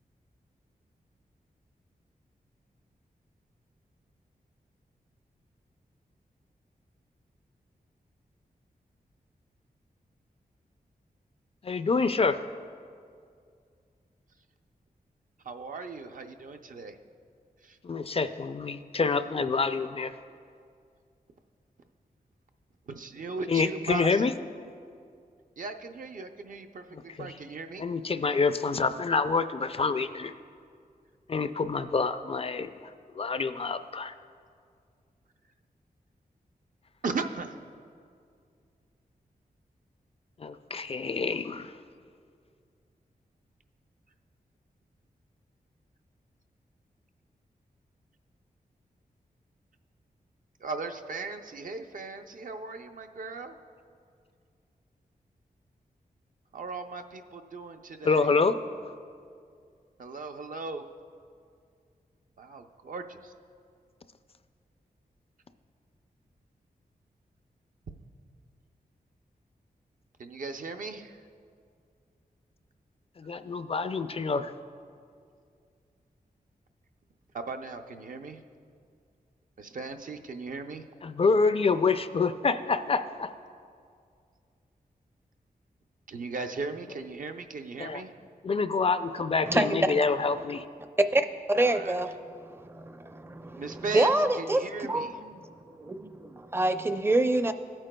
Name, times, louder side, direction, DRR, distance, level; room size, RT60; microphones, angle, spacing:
voice 1, 11.6-12.4 17.8-20.1 23.5-24.3 27.2-27.3 27.8-30.3 31.3-32.7 33.2-34.1 40.4-41.7 58.0-58.5 58.8-58.9 73.2-74.5 81.0-83.3 87.8-88.0 88.4-90.6, left 4 dB, 40° left, 11 dB, 0.3 m, -27 dB
voice 2, 15.4-17.0 17.6-17.8 22.9-24.3 25.6-27.8 37.0-37.5 50.6-53.5 56.5-58.3 60.0-60.8 62.4-63.3 70.2-71.2 77.3-78.4 79.6-80.8 86.1-88.1 91.6-92.0 93.6-95.2, right 4 dB, 60° right, 5 dB, 0.6 m, -37 dB
voice 3, 89.5-90.0 91.1-92.1 92.4-97.5, right 2 dB, 15° right, 9 dB, 0.5 m, -27 dB
17.0 x 8.8 x 2.2 m, 2.3 s
wide cardioid pair, 85°, 16 cm